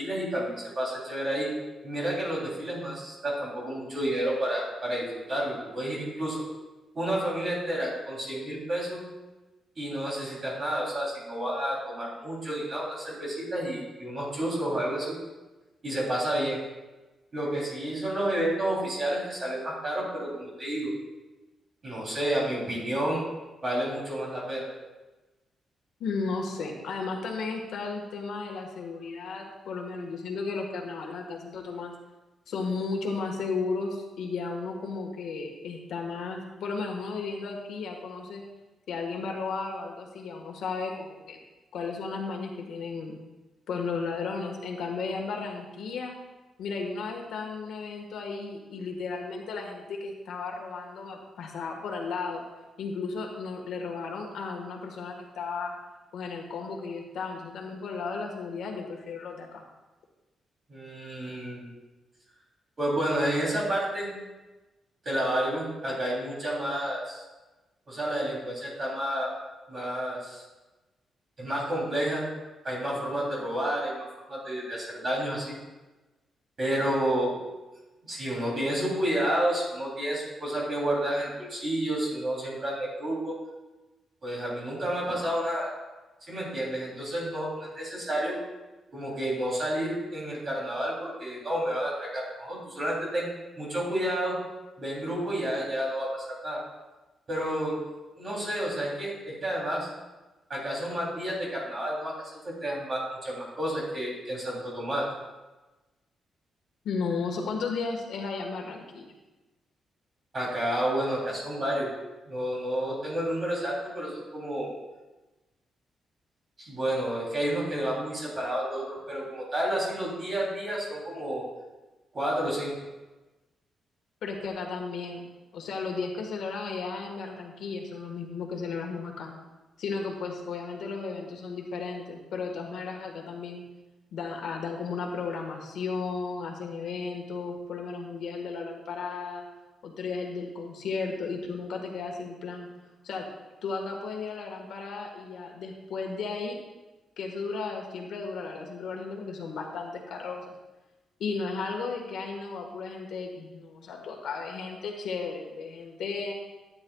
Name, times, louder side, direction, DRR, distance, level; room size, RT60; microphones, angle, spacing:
voice 1, 0.0-1.5 1.8-6.4 6.9-9.0 9.8-15.2 15.8-16.6 17.3-20.9 21.8-23.3 23.6-24.7 60.7-61.7 62.8-64.1 65.0-67.2 67.9-69.4 69.7-70.4 71.4-72.3 72.6-75.5 76.6-77.4 78.1-83.3 84.2-85.7 86.3-88.4 88.9-93.3 93.6-94.4 94.8-96.6 97.3-97.8 98.1-99.9 100.5-105.1 110.3-111.9 112.3-114.7 116.6-121.4 122.1-122.8, right 1 dB, 30° right, -4 dB, 3.1 m, -30 dB
voice 2, 26.0-31.9 32.5-38.4 38.9-41.4 41.7-43.1 43.7-46.1 46.6-52.4 52.8-55.7 56.1-59.6 106.8-109.1 124.2-125.3 125.5-129.3 129.8-133.6 134.1-139.4 139.8-142.7 143.0-143.3 143.6-146.6 147.2-150.5 151.2-156.3, left 4 dB, 80° left, 2 dB, 1.5 m, -34 dB
12.5 x 9.6 x 2.3 m, 1.1 s
wide cardioid pair, 175°, 0 cm